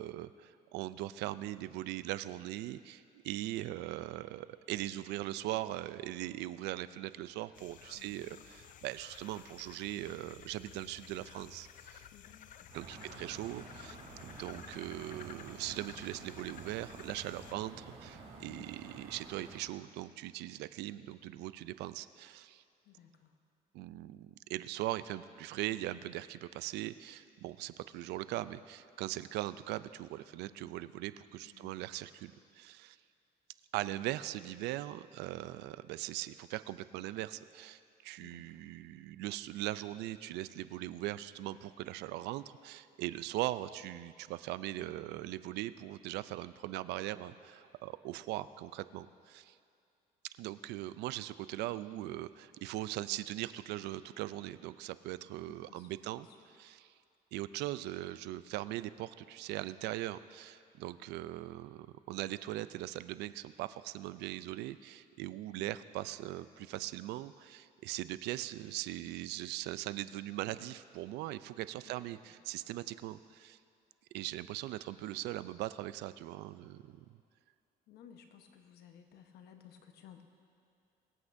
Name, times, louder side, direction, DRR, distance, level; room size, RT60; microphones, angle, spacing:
voice 1, 0.0-12.0 12.7-14.0 14.2-22.6 23.7-33.0 33.7-49.6 50.4-56.3 56.6-56.9 57.3-73.6 74.1-77.0, right 15 dB, 85° right, 15 dB, 0.4 m, -40 dB
sound 1, 7.5-17.6, left 10 dB, 50° left, 0.4 m, -54 dB
voice 2, 7.9-8.4 9.7-10.9 12.1-13.1 18.3-18.7 22.8-23.3 31.4-31.7 38.2-38.6 55.6-56.5 65.6-65.9 71.8-72.3 77.9-80.2, left 8 dB, 75° left, 5 dB, 1.0 m, -59 dB
sound 2, 12.7-19.6, right 3 dB, 55° right, 2.9 m, -51 dB
22.5 x 8.4 x 2.6 m, 2.4 s
cardioid pair, 110°, 17 cm